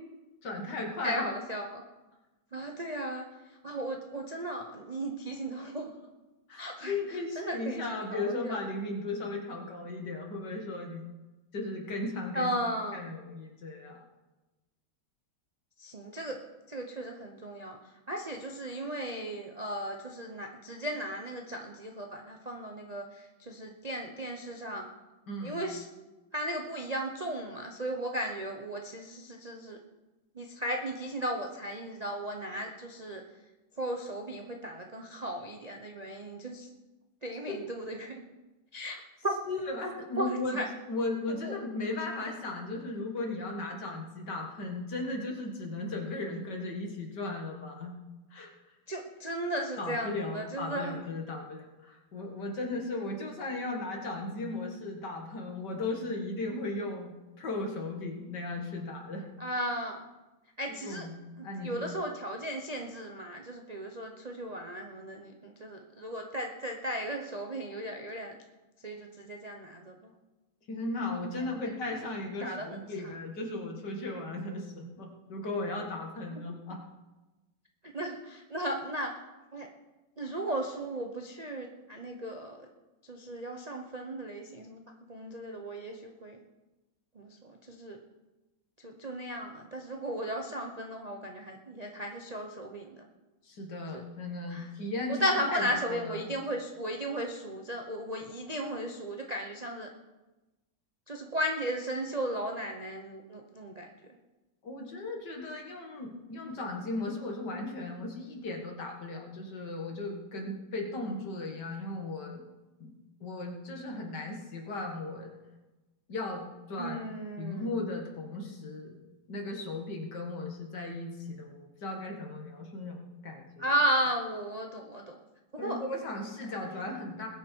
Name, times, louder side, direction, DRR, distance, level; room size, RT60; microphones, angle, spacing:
voice 1, 0.4-1.3 6.5-11.1 11.5-12.5 12.9-14.0 25.3-25.6 37.5-37.7 38.8-39.0 39.4-40.6 40.9-47.9 48.3-48.5 49.8-59.3 60.7-61.9 70.7-76.8 93.4-96.3 104.6-112.4 112.8-112.9 113.2-115.3 116.1-117.0 117.4-118.9 119.3-123.7 125.6-127.3, left 2 dB, 55° left, 1 dB, 2.5 m, -36 dB
voice 2, 1.0-1.8 2.5-3.2 3.6-5.9 6.6-6.9 7.4-7.8 8.1-8.6 12.3-13.0 15.8-16.4 16.7-17.8 18.1-24.8 25.4-25.9 26.3-29.8 30.3-33.2 33.8-36.7 37.2-38.2 38.7-39.3 40.2-40.7 41.3-41.6 48.9-51.0 59.4-60.0 60.6-61.1 61.6-68.3 68.8-69.9 71.6-71.7 72.4-72.7 77.9-79.1 79.5-79.7 80.2-82.6 83.1-84.8 85.1-86.4 87.2-87.4 87.7-88.0 88.8-93.0 93.9-94.0 94.5-94.6 95.1-99.9 101.1-103.9 116.8-117.6 123.6-125.1 125.5-125.8 126.5-126.7, right 1 dB, 30° right, 2 dB, 0.7 m, -35 dB
20.5 x 8.6 x 4.6 m, 1.1 s
omnidirectional pair, 2.2 m